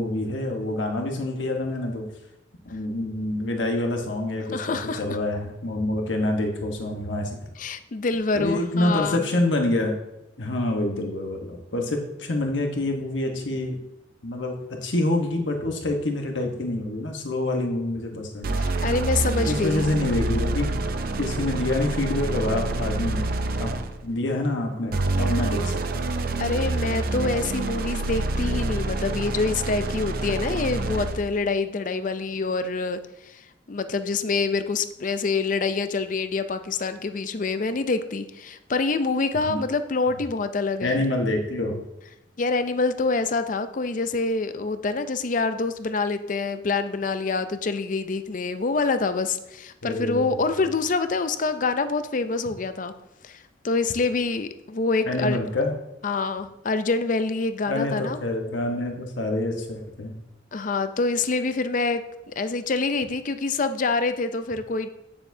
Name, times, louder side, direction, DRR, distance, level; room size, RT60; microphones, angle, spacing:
voice 1, 0.0-2.0 2.6-7.4 8.3-9.9 10.4-13.7 14.2-14.6 14.8-18.5 19.5-20.7 21.2-23.2 23.6-23.7 24.0-26.0 39.4-39.6 40.8-41.8 49.8-50.2 55.1-55.7 57.7-60.1, left 1 dB, 90° left, 2 dB, 1.2 m, -26 dB
voice 2, 4.5-5.0 7.6-9.2 18.6-19.9 26.4-33.4 33.7-41.0 42.4-52.9 53.2-55.4 56.0-58.2 60.5-62.0 62.4-64.9, left 3 dB, 45° left, 11 dB, 0.5 m, -26 dB
sound 1, 18.4-24.0 24.9-31.3, right 2 dB, 50° right, 0.5 m, -27 dB
9.2 x 6.9 x 2.7 m, 0.91 s
head